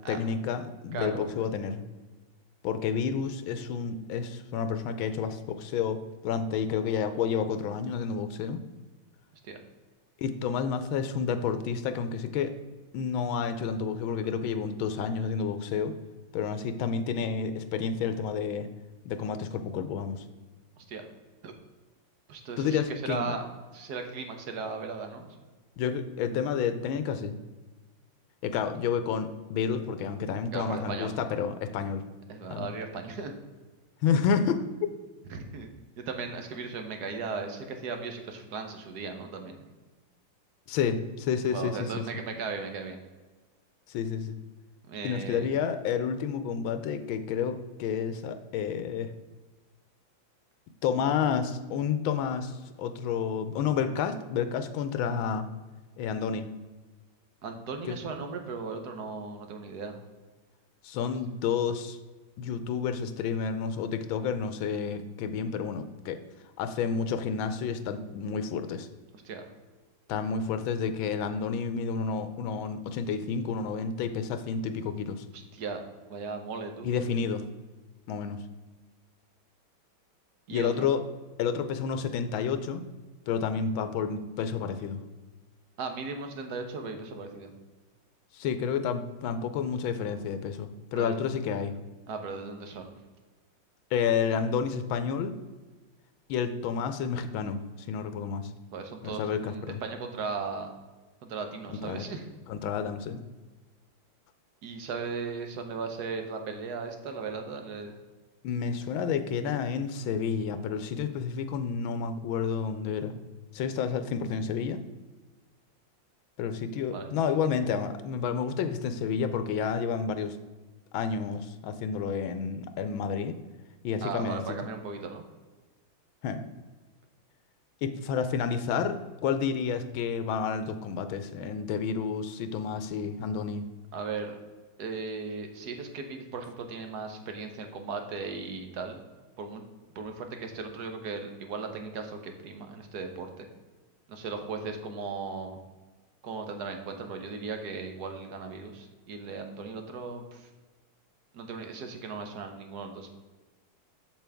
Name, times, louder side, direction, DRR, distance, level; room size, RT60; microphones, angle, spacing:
voice 1, 0.1-1.8 2.6-8.6 10.2-12.5 12.9-15.9 16.3-18.7 19.0-20.2 22.6-23.4 25.8-27.4 28.4-32.1 32.5-32.6 34.0-34.7 40.7-41.9 43.9-44.4 45.0-49.1 50.8-55.4 56.0-56.5 57.8-58.0 60.8-62.0 62.4-66.2 66.6-68.9 70.1-75.3 76.8-77.4 78.1-78.4 80.5-81.0 81.4-82.8 83.3-85.0 88.3-91.7 93.9-95.4 96.3-98.5 99.0-99.8 101.8-102.1 102.5-103.2 108.4-113.1 113.5-114.8 116.4-120.4 120.9-123.4 123.8-124.4 126.2-126.4 127.8-133.7, left 6 dB, 85° left, 10 dB, 1.4 m, -30 dB
voice 2, 0.9-1.2 9.4-9.6 20.8-21.0 21.4-21.5 22.3-23.4 23.7-25.3 30.5-31.1 32.3-33.4 35.3-35.7 36.0-39.6 41.5-43.0 44.9-45.5 57.4-60.0 69.1-69.5 75.3-75.8 76.1-77.1 80.5-80.9 85.8-87.5 90.9-91.2 92.1-92.9 98.7-100.7 101.2-102.3 104.6-107.9 108.7-108.8 116.9-117.1 124.0-125.2 133.9-134.3 134.8-139.0 139.4-139.6 139.9-143.5 144.1-145.6 146.2-150.5 151.3-153.1, right 4 dB, 60° right, 5 dB, 1.3 m, -37 dB
7.5 x 7.2 x 3.4 m, 1.3 s
omnidirectional pair, 2.2 m